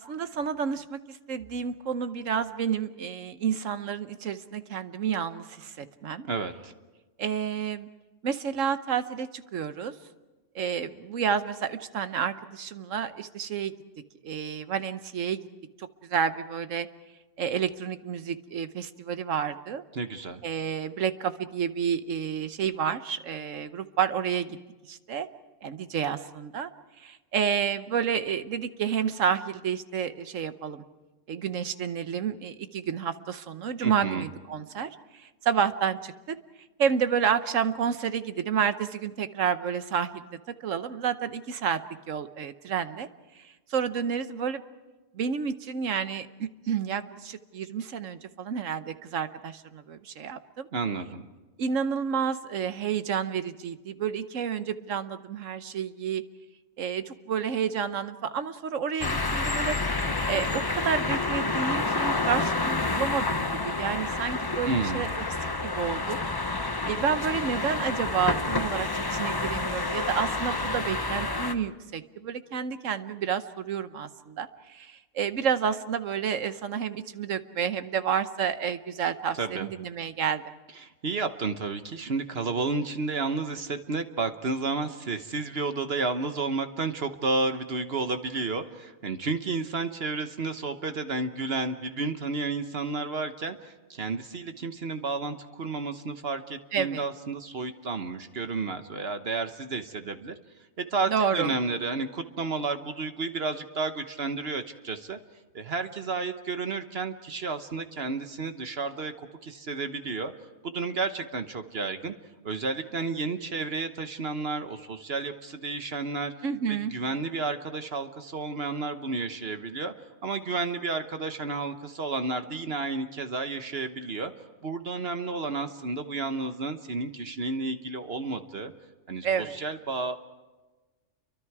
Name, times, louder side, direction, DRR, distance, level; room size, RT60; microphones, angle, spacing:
voice 1, 0.0-6.3 7.2-7.9 8.2-9.9 10.5-13.7 14.2-15.5 15.8-16.9 17.4-19.8 20.4-24.6 24.9-25.3 25.6-26.7 27.0-30.8 31.3-36.1 36.8-40.2 40.6-41.8 42.1-43.1 43.7-44.6 45.1-50.7 51.6-56.2 56.8-59.8 60.3-65.1 65.6-66.2 66.8-80.5 96.7-97.0 101.1-101.5 116.4-116.9 129.2-129.6, right 7 dB, 85° right, 11 dB, 1.3 m, -30 dB
voice 2, 6.2-6.7 19.9-20.4 33.8-34.3 50.7-51.3 64.6-65.1 79.4-79.7 80.8-100.3 100.8-105.2 105.5-109.1 109.4-110.3 110.6-112.1 112.4-116.3 116.7-119.9 120.2-124.3 124.6-128.7 129.1-130.2, right 3 dB, 55° right, 8 dB, 1.3 m, -31 dB
sound 1, 59.0-71.5, left 3 dB, 20° left, 0.8 m, -29 dB
29.5 x 24.0 x 4.8 m, 1.2 s
omnidirectional pair, 1.3 m